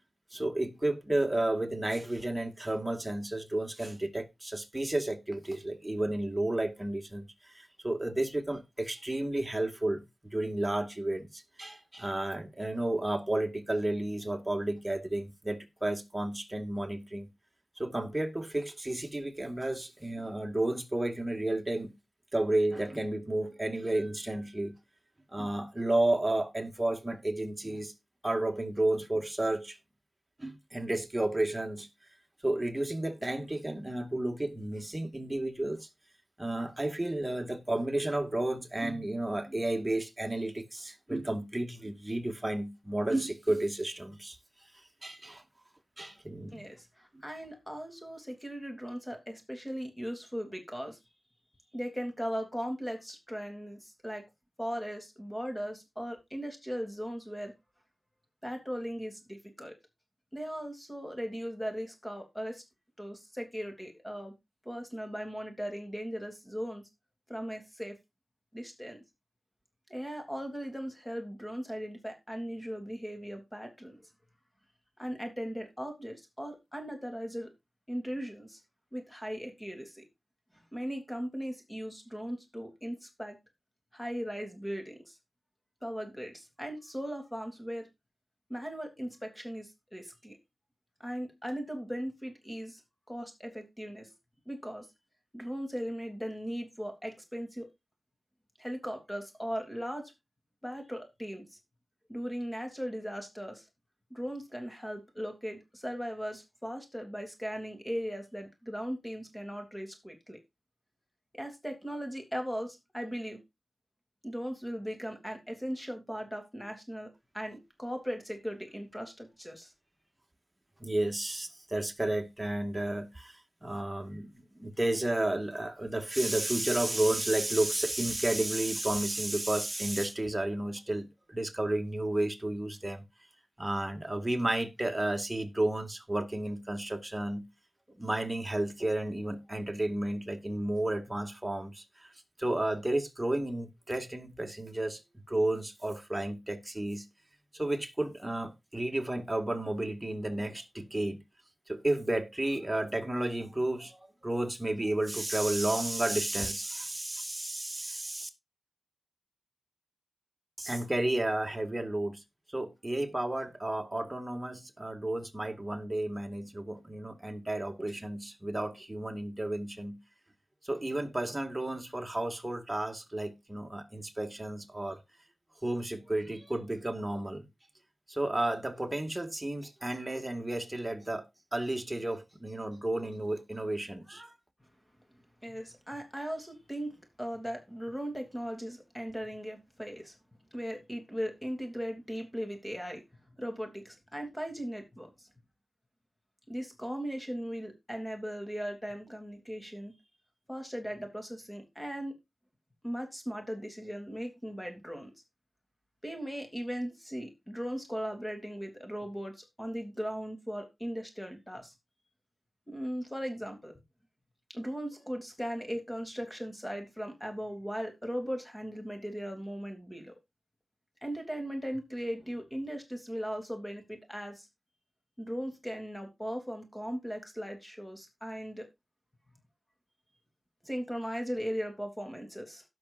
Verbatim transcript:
So, equipped uh, with night vision and thermal sensors, drones can detect suspicious activities, like even in low light conditions. So, uh, this become extremely helpful during large events, and you know, uh, political rallies or public gathering that requires constant monitoring. So, compared to fixed C C T V cameras, uh, drones provide you know real time coverage that can be moved anywhere instantly. Uh, law uh, enforcement agencies are dropping drones for search and rescue operations. So, reducing the time taken uh, to locate missing individuals. Uh, I feel uh, the combination of drones and you know A I-based analytics will completely redefine modern security systems. Can, Yes, and also security drones are especially useful because they can cover complex trends like forests, borders, or industrial zones where patrolling is difficult. They also reduce the risk of risk to security uh, personnel by monitoring dangerous zones from a safe distance. A I algorithms help drones identify unusual behavior patterns, unattended objects, or unauthorized intrusions with high accuracy. Many companies use drones to inspect high rise buildings, power grids, and solar farms where manual inspection is risky. And another benefit is cost effectiveness because drones eliminate the need for expensive helicopters or large patrol teams. During natural disasters, drones can help locate survivors faster by scanning areas that ground teams cannot reach quickly. As technology evolves, I believe drones will become an essential part of national and corporate security infrastructures. yes, that's correct. And uh, um, there's a uh, the fu- the future of drones like looks incredibly promising because industries are you know still discovering new ways to use them, and uh, we might uh, see drones working in construction, mining, healthcare, and even entertainment, like in more advanced forms. So uh, there is growing interest in passengers drones or flying taxis, so which could uh, redefine urban mobility in the next decade. So if battery uh, technology improves, drones may be able to travel longer distance and carry uh, heavier loads. So A I-powered uh, autonomous uh, drones might one day manage you know entire operations without human intervention. So even personal drones for household tasks like you know uh, inspections or home security could become normal. So uh, the potential seems endless, and we are still at the early stage of you know drone inno- innovations. Yes, I, I also think uh, that drone technology is entering a phase where it will integrate deeply with A I, robotics, and five G networks. This combination will enable real time communication, faster data processing, and much smarter decision making by drones. We may even see drones collaborating with robots on the ground for industrial tasks. Mm, for example, drones could scan a construction site from above while robots handle material movement below. Entertainment and creative industries will also benefit as drones can now perform complex light shows and synchronized aerial performances.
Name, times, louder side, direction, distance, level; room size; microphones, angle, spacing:
voice 1, 0.3-7.2 7.5-17.3 17.8-21.9 22.3-24.8 25.3-27.9 28.2-29.8 30.4-31.9 32.4-35.9 36.4-44.4 45.0-45.4 46.0-46.7 120.8-133.1 133.6-137.5 138.0-142.1 142.4-145.0 145.3-147.0 147.5-151.2 151.7-158.3 160.6-162.2 162.5-170.0 170.6-175.0 175.6-177.5 178.1-181.3 181.5-184.3, right 1 dB, 20° right, 2.0 m, -32 dB
voice 2, 46.5-51.0 51.7-54.2 54.6-57.5 58.4-59.7 60.3-62.6 63.0-64.3 64.6-66.8 67.3-67.9 68.5-69.0 69.9-74.0 75.0-77.5 77.9-78.6 78.9-80.0 80.5-83.4 83.9-85.2 85.8-87.9 88.5-90.4 91.0-92.8 93.1-94.1 94.4-94.9 95.3-97.7 98.6-100.1 100.6-101.6 102.1-103.7 104.1-110.4 111.3-113.4 114.2-119.7 185.4-190.1 190.5-193.0 193.4-195.3 196.5-199.9 200.5-202.2 202.8-205.1 206.0-211.7 212.7-213.7 214.5-220.1 221.0-224.5 225.2-228.7 230.6-232.6, equal, 10° left, 3.3 m, -38 dB
17.0 x 6.3 x 2.6 m
cardioid pair, 45°, 0 cm